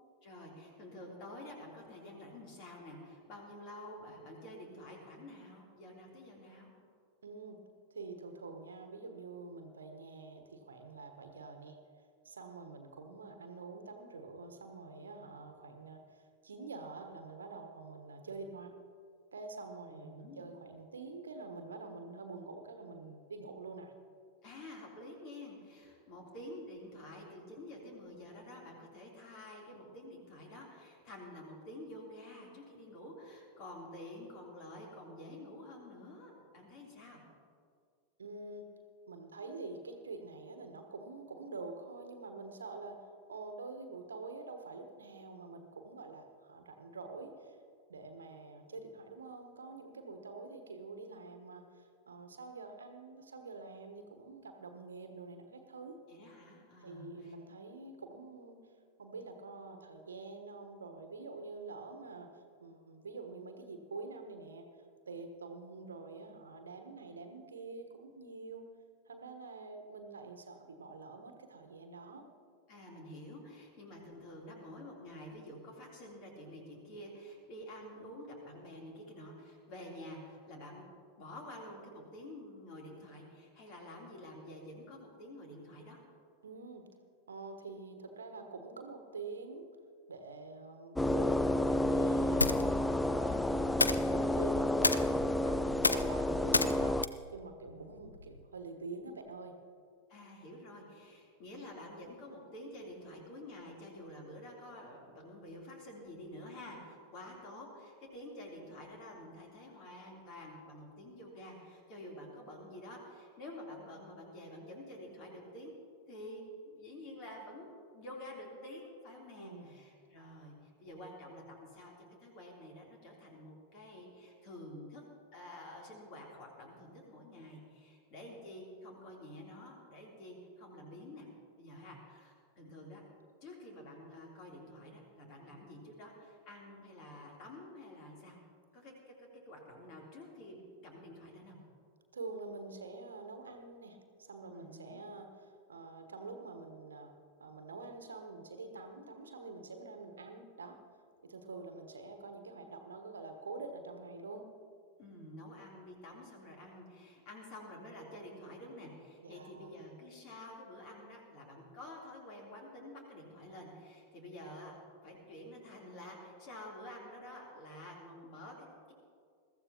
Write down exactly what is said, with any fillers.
Rồi, thường thường tối đó bạn có thời gian rảnh làm sao nè? Bao nhiêu lâu? Bạn bạn chơi điện thoại khoảng nào? Giờ nào tới giờ nào? Ừm, thì thường thường nha, ví dụ như mình về nhà thì khoảng là bảy giờ nè, xong rồi mình cũng, a, ăn uống, tắm rửa, xong rồi á hả, khoảng, à, chín giờ á là mình bắt đầu mình, à, chơi điện thoại. Cái xong rồi Ừm mình chơi hứm. khoảng tiếng cái là mình bắt đầu mình hơi buồn ngủ cái là mình đi ngủ luôn nè. À, hợp lý nghen. Một tiếng điện thoại từ chín giờ tới mười giờ đó đó, bạn có thể thay cái một tiếng điện thoại đó thành là một tiếng yoga trước khi đi ngủ, còn tiện, còn lợi, còn dễ ngủ hơn nữa. Bạn thấy sao? Ừm, mình thấy thì cái chuyện này á là nó cũng cũng được thôi, nhưng mà mình sợ là, ờ, đôi khi buổi tối á đâu phải lúc nào mà mình cũng, gọi là, ờ, rảnh rỗi để mà chơi điện thoại, đúng hông? Có những cái buổi tối thì, kiểu, đi làm mà, ờ, sau giờ ăn, sau giờ làm thì cũng gặp đồng nghiệp đồ này nọ các thứ. Vậy đó hả? Thì Ờ. mình thấy cũng hông biết là có thời gian hông? Rồi ví dụ như lỡ mà, ừm, ví dụ như mấy cái dịp cuối năm này nè, tiệc tùng rồi á hả, đám này đám kia cũng nhiều, thành ra là mình lại sợ bị bỏ lỡ mất cái thời gian đó. À, mình hiểu, nhưng mà thường thường đó mỗi một ngày ví dụ có phát sinh ra chuyện này chuyện kia, đi ăn uống gặp bạn bè này kia kia nọ, về nhà là bạn bỏ qua luôn cái một tiếng ngồi điện thoại, hay là làm gì làm về vẫn có một tiếng ngồi điện thoại đó? Ừm, ờ, thì thực ra là cũng có một tiếng để, ờ nhưng mà, kiểu, cũng, kiểu, hơi lười biếng á bạn ơi. À, hiểu rồi, nghĩa là bạn vẫn có một tiếng chơi điện thoại cuối ngày cho dù là bữa đó có bận bịu phát sinh gì đi nữa ha, quá tốt. Cái tiếng chơi điện thoại đó đó mình thay thế hoàn toàn bằng một tiếng yoga, cho dù bạn có bận gì đó, nếu mà bạn bận mà bạn về bạn vẫn chơi điện thoại được tiếng thì dĩ nhiên là vẫn yoga được tiếng, phải hông nè? Ừm. Rồi, bây giờ quan trọng là tập làm sao cho cái thói quen này đó nó trở thành một cái thường thức, ờ, sinh hoạt, hoạt động thường thức mỗi ngày, để làm chi? Không coi nhẹ nó, để làm chi? Không làm biếng nè. Bây giờ ha, thường thường đó, trước khi mà bạn, à, coi điện thoại đó là bạn làm gì trước đó? Ăn hay là tắm hay là sao? Có cái cái cái cái hoạt động nào trước khi cầm điện thoại lên hông? Thường là mình sẽ, ơ, nấu ăn nè, xong rồi mình sẽ, Ừm. ơ, ờ, trong lúc mà mình, ờ, ờ, mình nấu ăn xong mình sẽ đi tắm, tắm xong thì mình sẽ ra mình ăn, đó. Thì thường thường là mình sẽ có những cái hoạt động nó cứ, gọi là, cố định ở trong ngày luôn. Ừm, nấu ăn, đi tắm xong rồi ăn, ăn xong rồi mới là chơi điện thoại, đúng hông nè? Vậy thì bây giờ Dạ. cứ sau cái bữa ăn đó là bạn có thói quen quán tính bắt cái điện thoại lên, thì bây giờ á phải chuyển nó thành là sau bữa ăn đó đó là mở cái cái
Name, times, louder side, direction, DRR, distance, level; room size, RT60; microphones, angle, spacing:
voice 1, 0.2-6.7 19.9-20.5 24.4-37.2 56.1-57.3 72.7-80.9 81.2-86.0 92.9-93.0 93.3-93.7 97.6-97.8 100.1-115.7 116.1-121.9 122.2-125.0 125.3-131.3 131.6-133.0 133.4-138.4 138.7-141.6 144.5-145.0 155.0-164.8 165.0-168.7, left 1 dB, 40° left, -1 dB, 3.4 m, -49 dB
voice 2, 7.2-7.6 7.9-11.8 12.2-18.7 19.3-23.9 38.2-38.6 39.1-47.6 47.9-55.9 56.8-58.6 59.0-64.6 65.1-68.6 69.0-72.3 86.4-86.8 87.3-89.6 90.1-99.5 119.4-119.8 142.1-147.1 147.4-150.8 151.2-154.4 159.2-159.7, right 3 dB, 70° right, 6 dB, 1.2 m, -47 dB
sound 1, 90.9-97.1, left 1 dB, 5° left, 0.4 m, -30 dB
sound 2, 91.8-98.5, left 3 dB, 80° left, 0.5 m, -34 dB
21.5 x 14.0 x 3.0 m, 2.2 s
figure-of-eight pair, 90°, 0 cm